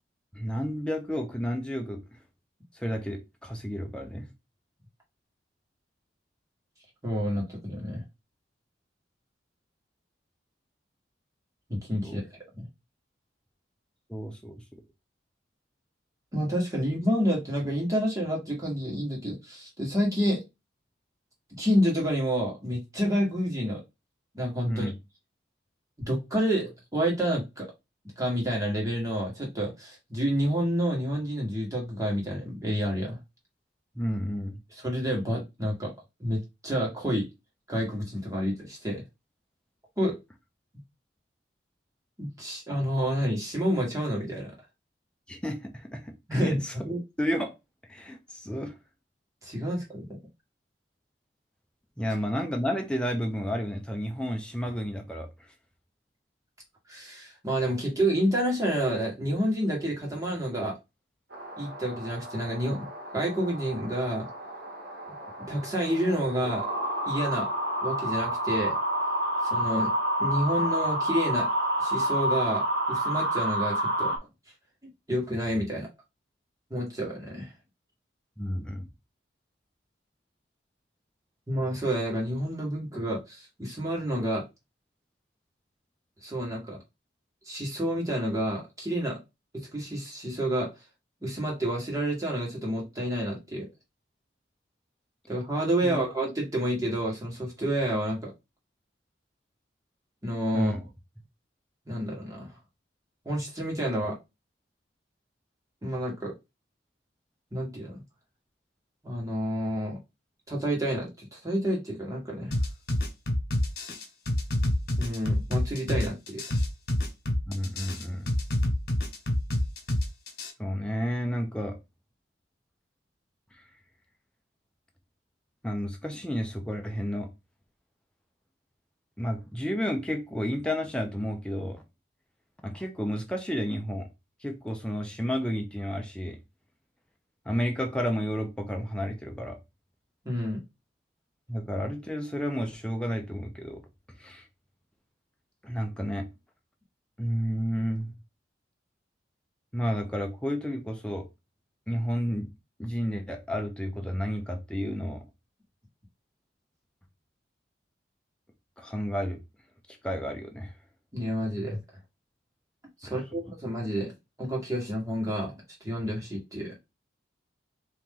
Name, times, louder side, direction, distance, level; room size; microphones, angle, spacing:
voice 1, 0.3-2.0 2.7-4.3 12.0-12.2 14.1-14.8 24.6-24.9 34.0-34.6 45.3-46.7 47.2-47.5 47.9-48.7 52.0-55.3 78.4-78.9 95.8-96.0 100.5-100.8 117.5-118.3 120.6-121.8 125.6-127.3 129.2-131.8 132.6-134.1 134.4-136.4 137.5-139.6 141.5-143.8 144.2-144.4 145.6-146.3 147.2-148.1 149.7-151.3 151.9-152.5 152.8-155.2 158.8-159.4 160.0-160.7 163.0-163.1, equal, 5° left, 0.8 m, -31 dB
voice 2, 7.0-8.0 11.7-12.2 12.5-12.6 16.3-20.4 21.5-23.8 24.3-24.9 26.1-27.7 28.2-33.2 34.7-35.9 36.2-37.3 37.7-39.0 40.0-40.2 42.2-44.5 46.3-47.0 49.4-50.2 56.9-60.8 61.6-62.9 63.1-64.3 65.4-66.7 67.1-67.5 67.8-68.8 69.4-69.9 70.2-71.5 71.8-74.2 75.1-75.9 76.7-77.5 81.5-84.4 86.2-86.8 87.5-89.2 89.5-90.7 91.2-93.7 95.3-98.3 100.2-100.7 101.9-102.5 103.3-104.2 105.8-106.3 107.5-108.0 109.0-110.0 110.5-112.5 115.0-116.4 140.3-140.6 161.1-161.8 163.0-165.6 165.8-166.8, equal, 20° right, 1.8 m, -29 dB
sound 1, 61.3-74.2, right 1 dB, 65° right, 1.2 m, -29 dB
sound 2, 112.5-120.5, left 1 dB, 55° left, 1.6 m, -27 dB
4.4 x 3.1 x 3.8 m
head